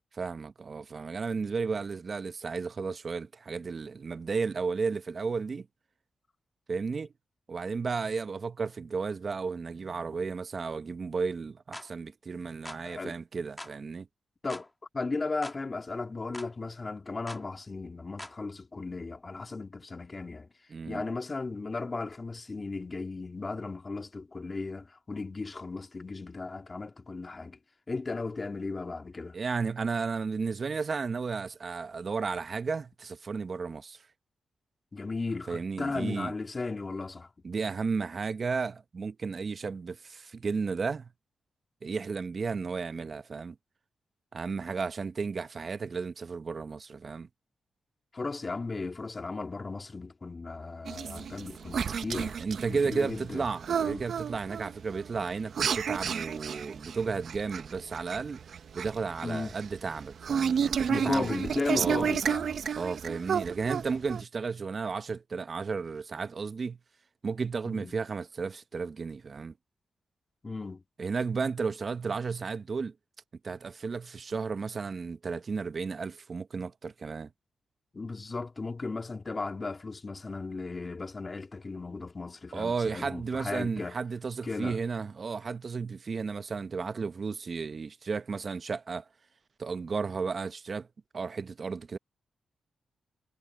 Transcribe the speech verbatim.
فاهمك اه فاهمك. انا بالنسبه لي بقى لس- لا لسه عايز اخلص شويه الحاجات ال- المبدئيه الاوليه اللي في الاول دي، فاهمني؟ وبعدين بقى ايه، ابقى افكر في الجواز بقى، او ان اجيب عربيه مثلا، او اجيب موبايل احسن بكتير من اللي معايا، حلو. فاهم كده؟ فاهمني؟ طب خلينا بقى فاهم، اسالك بقول لك مثلا كمان اربع سنين لما انت تخلص الكليه، على حسب انت في سنه كام يعني. امم. يعني مثلا من اربع لخمس سنين الجايين بعد لما خلصت الكليه وليك جيش، خلصت الجيش بتاعك، عملت كل حاجه، انت ناوي تعمل ايه بقى بعد كده؟ يعني انا انا بالنسبه لي مثلا ناوي أس- ادور على حاجه تسفرني بره مصر. جميل، فاهمني؟ خدتها من على دي لساني والله صح. دي اهم حاجه ممكن اي شاب في جيلنا ده يحلم بيها ان هو يعملها، فاهم؟ اهم حاجه عشان تنجح في حياتك لازم تسافر بره مصر، فاهم؟ فرص يا عم، فرص العمل بره مصر بتكون آه، يعني فاهم بتكون خطيره، انت كده خطيره كده جدا. بتطلع انت كده كده بتطلع هناك على فكره، بيطلع عينك وبتتعب وبتجهد جامد، بس على الاقل بتاخد على قد تعبك، فاهم؟ مقابل بتلاقي اه. مقابل. اه فاهمني. لكن انت ممكن تشتغل شغلانه عشر عشر ساعات قصدي، ممكن تاخد من فيها خمس تلاف ست تلاف جنيه، فاهم؟ امم. هناك بقى انت لو اشتغلت العشر ساعات دول، انت هتقفل لك في الشهر مثلا تلاتين اربعين الف، وممكن اكتر كمان. بالظبط، ممكن مثلا تبعت بقى فلوس مثلا لمثلا عيلتك اللي موجودة في مصر، فاهم، اه تساعدهم حد في مثلا، حاجة حد تثق فيه كده. هنا، اه حد تثق فيه هنا مثلا تبعت له فلوس ي- يشتري لك مثلا شقة تأجرها بقى، تشتري لك اه حتة أرض كده.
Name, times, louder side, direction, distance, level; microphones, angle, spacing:
voice 1, 0.1-5.7 6.7-7.1 7.5-14.1 20.7-21.1 29.3-34.0 35.5-36.3 37.4-41.1 41.8-43.6 44.3-47.3 52.4-58.4 58.7-61.3 61.7-62.1 62.8-66.8 67.2-69.5 71.0-72.9 73.4-77.3 82.5-89.0 89.6-90.9 91.1-92.0, right 5 dB, 50° right, 0.8 m, -33 dB
sound 1, 11.7-11.9 12.7-12.8 13.6-13.8 14.5-14.7 15.4-15.6 16.3-16.5 17.3-17.5 18.2-18.4, left 1 dB, 10° left, 2.0 m, -43 dB
voice 2, 12.9-13.2 14.4-14.7 14.9-20.5 20.9-27.6 27.9-29.4 34.9-37.3 48.1-52.4 52.7-53.5 53.8-54.0 59.2-59.6 60.9-62.6 67.7-67.9 70.4-70.8 77.9-84.0 84.4-84.8, left 3 dB, 35° left, 2.0 m, -36 dB
sound 2, 50.9-64.2, right 7 dB, 70° right, 1.0 m, -32 dB
cardioid pair, 75°, 0 cm